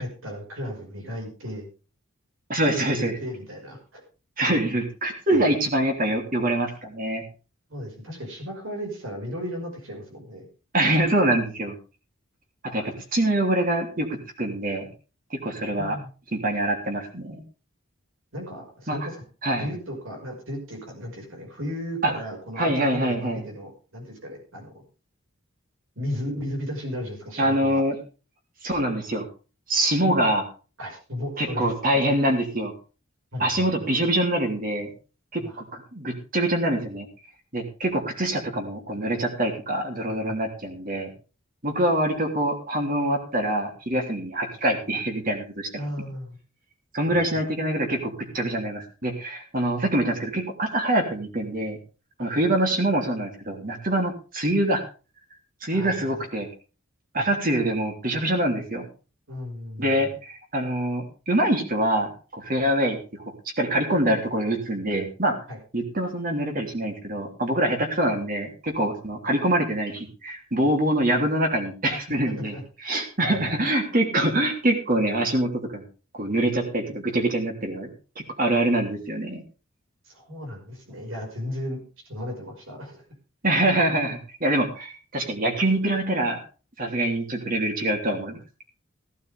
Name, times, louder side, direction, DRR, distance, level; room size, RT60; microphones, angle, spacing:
voice 1, 0.0-1.7 2.9-4.0 5.3-5.4 7.7-10.5 12.7-13.0 15.8-16.1 18.3-19.1 19.6-24.8 26.0-27.8 30.8-31.7 33.3-33.7 35.4-35.6 45.8-46.4 47.1-47.4 52.2-52.3 55.7-56.2 57.2-57.3 59.3-60.1 65.5-65.6 72.3-72.6 73.2-73.6 80.0-81.8 82.1-83.0, equal, 75° right, 2 dB, 5.6 m, -35 dB
voice 2, 2.5-3.1 4.4-7.2 10.7-11.7 12.6-14.9 15.3-16.0 16.3-17.4 18.9-19.0 19.4-19.7 22.0-22.1 22.6-23.4 27.4-28.0 28.6-29.3 29.7-30.4 31.4-32.7 33.4-34.9 35.3-37.1 37.5-41.1 41.6-45.7 46.9-51.8 52.2-54.8 55.6-56.5 57.1-58.9 59.8-63.0 63.6-65.4 65.7-72.6 72.8-75.8 76.1-77.9 78.2-79.4 83.4-86.4 86.8-88.4, right 1 dB, 40° right, 3 dB, 3.2 m, -25 dB
16.0 x 11.5 x 3.6 m, 0.35 s
head